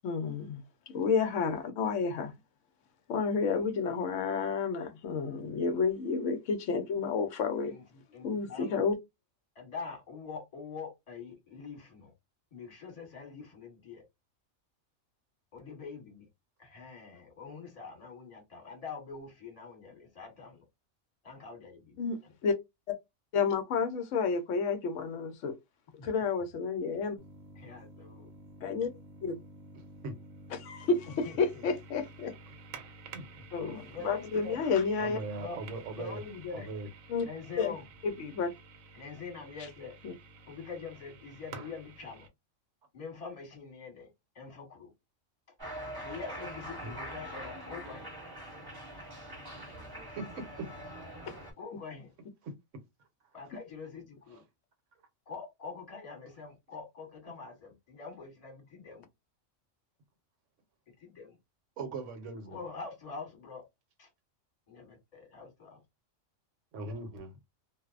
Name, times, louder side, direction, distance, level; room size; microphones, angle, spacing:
voice 1, 0.0-2.3 3.1-7.7 8.2-9.0 22.0-22.5 23.3-25.5 26.0-27.2 28.6-28.9 29.2-29.3 30.6-32.3 33.5-35.2 37.1-37.3 37.6-37.7 38.0-38.5 40.0-40.1 51.3-51.4, left 5 dB, 70° left, 0.9 m, -30 dB
voice 2, 7.6-8.8 9.5-12.1 12.5-14.0 15.5-16.3 16.6-20.7 21.2-22.3 26.0-26.1 27.5-28.3 31.2-31.7 33.9-34.6 35.3-35.6 35.9-36.7 37.2-37.9 38.9-40.0 40.5-42.3 42.9-44.9 46.0-48.1 51.6-52.1 53.3-54.4 55.3-59.1 60.9-61.4 62.5-63.7 64.0-64.1 64.7-65.8, left 5 dB, 30° left, 1.2 m, -44 dB
sound 1, 27.2-42.3, right 3 dB, 85° right, 1.1 m, -51 dB
voice 3, 29.7-30.2 33.1-33.4 35.0-36.2 36.5-36.9 46.8-46.9 50.2-50.7 52.4-52.5 54.3-54.4 61.8-62.6 66.7-67.4, right 3 dB, 70° right, 1.1 m, -40 dB
Cheering, 45.6-51.5, equal, 20° right, 0.8 m, -43 dB
2.5 x 2.0 x 2.3 m
omnidirectional pair, 1.4 m